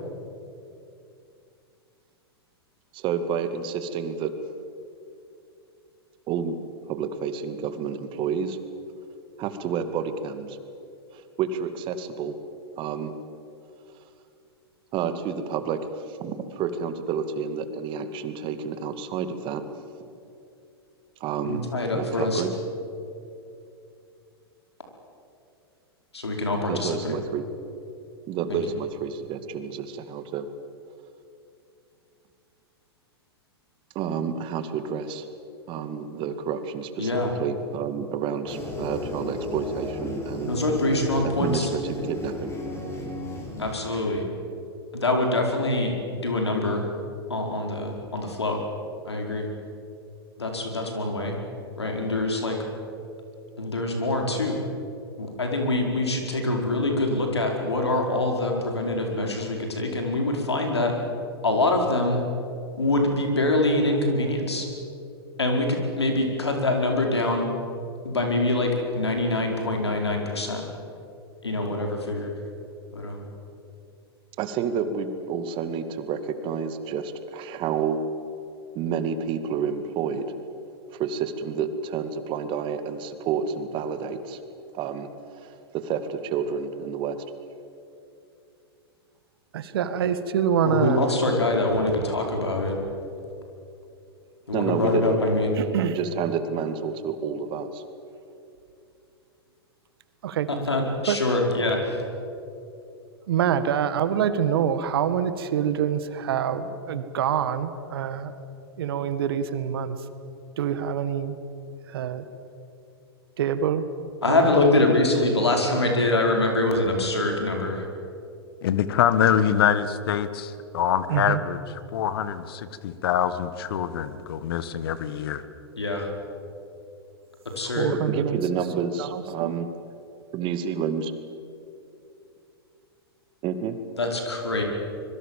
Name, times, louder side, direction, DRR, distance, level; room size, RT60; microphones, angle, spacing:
voice 1, 2.9-4.3 6.3-6.6 6.9-8.6 9.4-10.6 11.1-12.4 12.8-13.1 14.9-19.6 21.2-21.7 21.9-22.5 26.7-27.5 28.3-30.5 33.9-35.3 35.7-37.1 37.4-40.5 41.2-42.5 74.4-78.0 78.7-80.3 80.9-84.4 84.7-87.2 94.5-95.2 95.8-97.8 127.9-129.7 130.3-131.1 133.4-133.8, right 7 dB, 40° right, 9 dB, 2.2 m, -29 dB
voice 2, 21.4-22.4 26.1-27.2 28.5-28.6 37.0-37.3 40.5-41.7 43.6-44.2 44.9-46.8 47.3-48.6 49.0-49.5 50.4-51.4 51.8-52.6 53.6-54.7 55.2-60.9 61.4-62.2 62.8-64.7 65.4-67.4 68.0-70.6 71.4-72.3 72.9-73.2 90.6-92.8 94.5-95.6 100.5-102.0 114.2-117.8 125.8-126.1 127.6-127.9 134.0-134.6, left 2 dB, 90° left, 2 dB, 4.9 m, -24 dB
sound 1, 38.4-44.0, left 1 dB, 20° left, 7.7 m, -34 dB
voice 3, 89.5-91.2 95.6-96.0 100.2-100.5 101.1-101.2 103.3-108.3 108.8-110.0 110.6-111.4 111.9-112.3 113.4-113.9 114.3-114.9 121.1-121.4 127.7-128.5 129.0-129.6, right 8 dB, 65° right, 12 dB, 1.8 m, -26 dB
voice 4, 118.6-125.4, left 9 dB, 65° left, 13 dB, 1.6 m, -25 dB
25.5 x 22.5 x 7.5 m, 2.7 s
hypercardioid pair, 105°, 13 cm